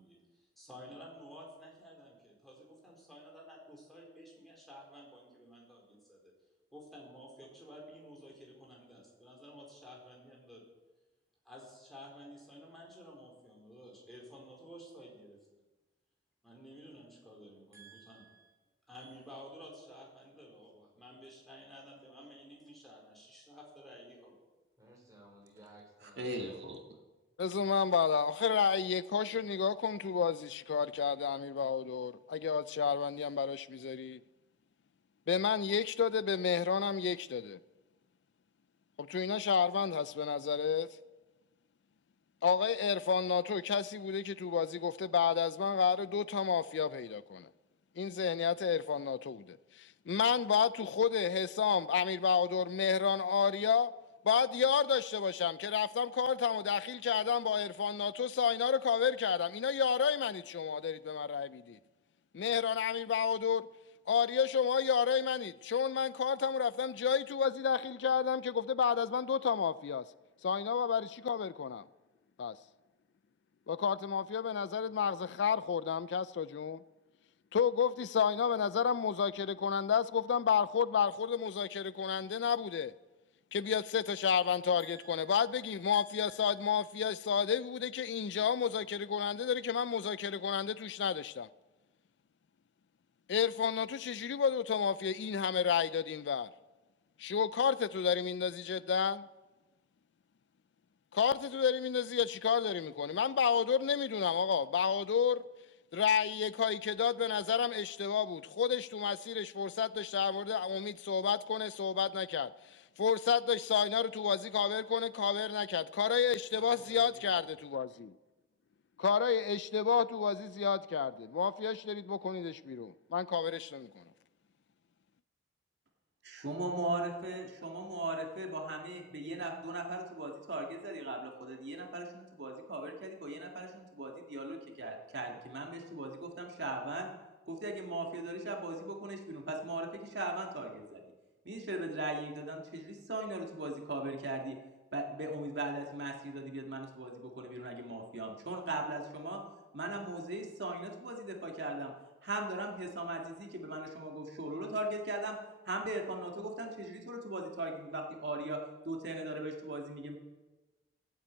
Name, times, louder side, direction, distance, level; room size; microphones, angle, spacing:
voice 1, 0.0-6.3 6.7-10.6 11.4-15.4 16.4-18.2 18.9-24.4, equal, ahead, 4.4 m, -53 dB
voice 2, 17.7-18.5 24.8-26.6 84.8-85.8 116.5-117.4, right 2 dB, 20° right, 4.1 m, -58 dB
voice 3, 26.2-26.8 126.2-137.1 137.5-141.0 141.5-144.6 144.9-149.4 149.7-151.9 152.2-155.4 155.7-158.6 158.8-160.2, right 1 dB, 75° right, 2.1 m, -39 dB
voice 4, 27.4-34.2 35.3-37.6 39.0-40.9 42.4-47.5 48.0-49.6 50.1-53.9 54.2-61.8 62.3-63.7 64.1-70.0 70.4-71.8 72.4-72.6 73.7-76.8 77.5-82.9 83.5-91.5 93.3-96.5 97.2-99.3 101.1-105.4 105.9-112.5 113.0-118.1 119.0-124.0, left 7 dB, 75° left, 0.4 m, -31 dB
13.0 x 8.6 x 8.7 m
head